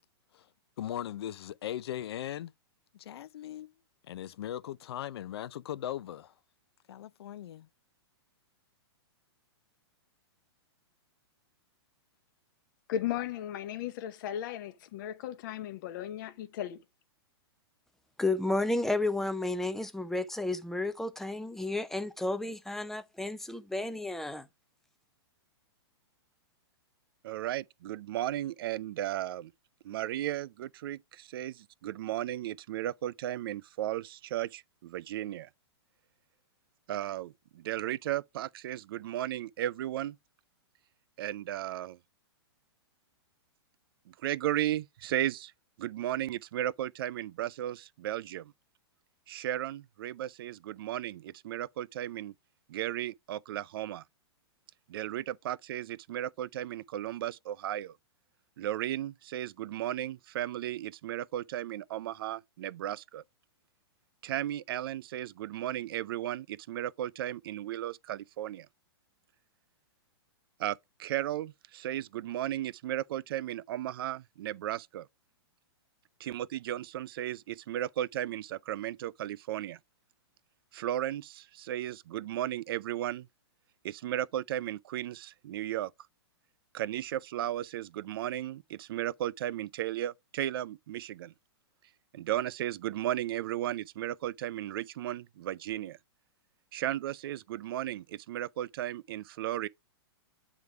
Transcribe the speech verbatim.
Good morning. This is A J and Jasmine, and it's Miracle Time in Rancho Cordova, California. Good morning. My name is Rosella, and it's Miracle Time in Bologna, Italy. Good morning, everyone. My name is Maritza. It's Miracle Time here in Tobyhanna, Pennsylvania. All right. Good morning. And uh, Maria Gutrick says, good morning. It's Miracle Time in Falls Church, Virginia. Uh, Del Rita Park says, good morning, everyone. And uh, Gregory says, good morning. It's Miracle Time in Brussels, Belgium. Sharon Reba says, good morning. It's Miracle Time in Gary, Oklahoma. Del Rita Park says, it's Miracle Time in Columbus, Ohio. Lorraine says, good morning, family. It's Miracle Time in Omaha, Nebraska. Tammy Allen says, good morning, everyone. It's Miracle Time in Willows, California. Uh, Carol says, good morning. It's Miracle Time in Omaha, Nebraska. Timothy Johnson says, it's Miracle Time in Sacramento, California. Florence says, good morning, everyone. It's Miracle Time in Queens, New York. Kanisha Flower says, good morning. It's Miracle Time in Taylor, Taylor, Michigan. And Donna says, good morning, everyone. It's Miracle Time in Richmond, Virginia. Chandra says, good morning. It's Miracle Time in Florida.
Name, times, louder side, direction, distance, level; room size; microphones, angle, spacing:
voice 1, 0.8-2.5 2.9-3.7 4.0-6.3 6.9-7.7, left 11 dB, 70° left, 0.5 m, -39 dB
voice 2, 12.9-16.8, left 11 dB, 50° left, 0.9 m, -36 dB
voice 3, 18.2-24.5, left 2 dB, 5° left, 0.4 m, -32 dB
voice 4, 27.2-29.5 29.8-35.5 36.9-40.2 41.2-42.0 44.1-45.5 45.8-48.5 49.3-52.3 52.7-54.0 54.9-57.9 58.6-63.2 64.2-68.7 70.6-75.1 76.2-79.8 80.7-83.3 83.8-85.9 86.7-91.3 92.1-96.0 96.7-99.7, right 13 dB, 60° right, 0.4 m, -35 dB
7.9 x 3.6 x 4.7 m
hypercardioid pair, 145°, 14 cm